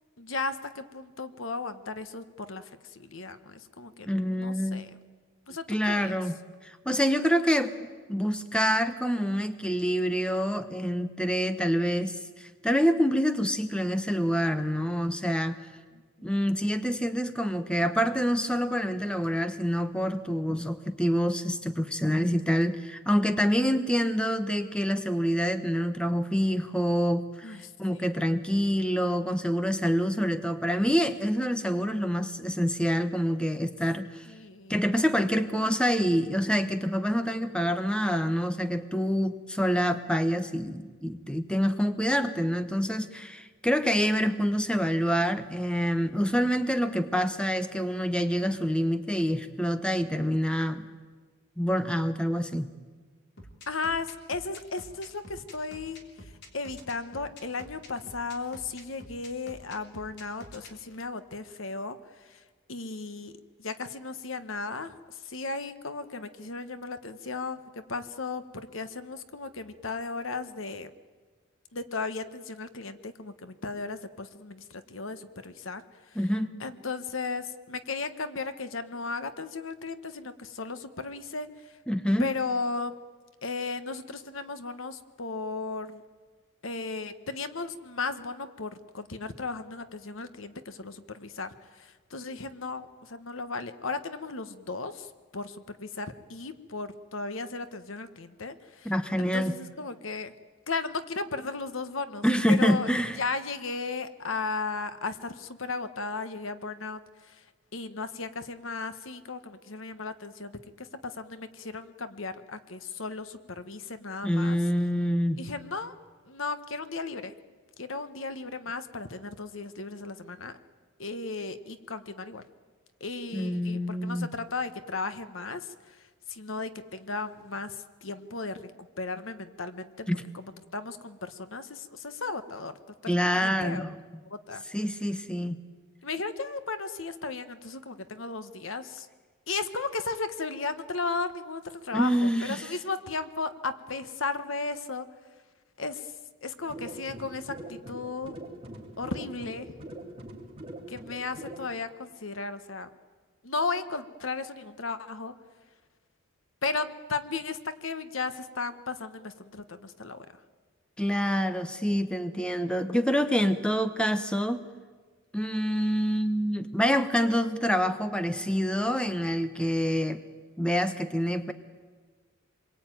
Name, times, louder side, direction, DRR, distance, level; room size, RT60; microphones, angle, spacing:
voice 1, 0.2-4.9 5.5-6.2 16.2-16.3 27.4-28.1 34.3-34.8 35.6-35.8 53.7-56.0 56.5-62.4 62.7-63.3 63.6-70.9 71.7-75.8 76.1-76.2 76.6-81.7 82.2-82.9 83.4-86.0 86.6-98.9 99.2-100.3 100.7-102.9 103.2-107.0 107.3-107.4 107.7-114.6 115.4-115.9 116.2-117.3 117.8-120.6 121.0-122.4 123.0-126.0 126.3-128.7 129.0-130.1 130.3-132.7 133.2-133.8 134.3-134.6 136.0-139.1 139.5-142.2 142.4-145.1 145.8-146.1 146.4-148.4 149.0-149.7 150.9-152.9 153.4-155.3 156.6-160.3, left 4 dB, 70° left, 10 dB, 1.3 m, -35 dB
voice 2, 4.1-4.8 5.7-6.3 6.6-7.7 8.1-15.6 16.2-34.3 34.7-50.9 51.6-52.7 76.2-76.6 81.9-82.3 98.8-99.5 102.2-103.2 114.2-115.4 123.3-124.3 130.1-130.2 133.1-134.0 134.7-135.6 141.9-142.7 161.0-164.7 165.3-170.2 170.6-171.5, equal, 5° left, 9 dB, 1.0 m, -26 dB
sound 1, 53.4-60.7, left 1 dB, 55° left, 3.4 m, -48 dB
sound 2, 146.6-151.7, right 1 dB, 25° right, 3.3 m, -43 dB
26.5 x 22.5 x 9.2 m, 1.4 s
head